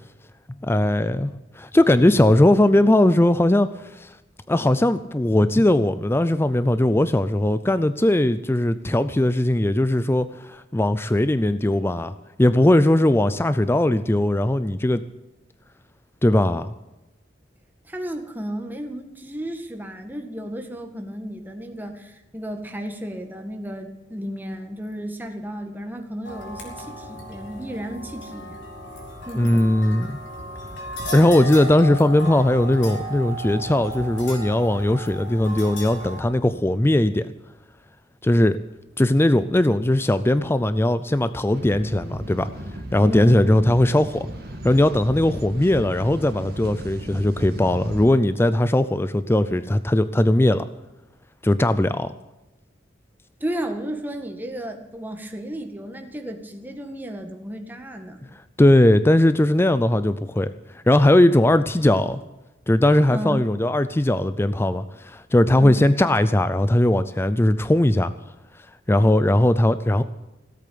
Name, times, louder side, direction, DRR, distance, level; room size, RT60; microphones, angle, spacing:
voice 1, 0.6-1.3 1.6-4.1 4.5-12.1 12.4-15.0 16.2-16.7 29.4-30.1 31.1-37.3 38.2-38.6 39.0-42.5 42.9-44.3 44.6-50.6 51.4-52.1 58.6-60.5 60.9-62.2 62.7-68.1 68.9-70.0, left 1 dB, 15° left, 13 dB, 0.4 m, -19 dB
voice 2, 17.9-28.6 29.3-29.6 43.0-43.6 53.4-58.2 63.1-63.4 65.6-65.9, equal, 10° right, 4 dB, 1.8 m, -33 dB
sound 1, 26.2-36.2, equal, 75° left, 4.4 m, -35 dB
sound 2, 41.5-48.1, right 1 dB, 55° right, 1.9 m, -35 dB
17.0 x 8.4 x 8.6 m, 1.0 s
head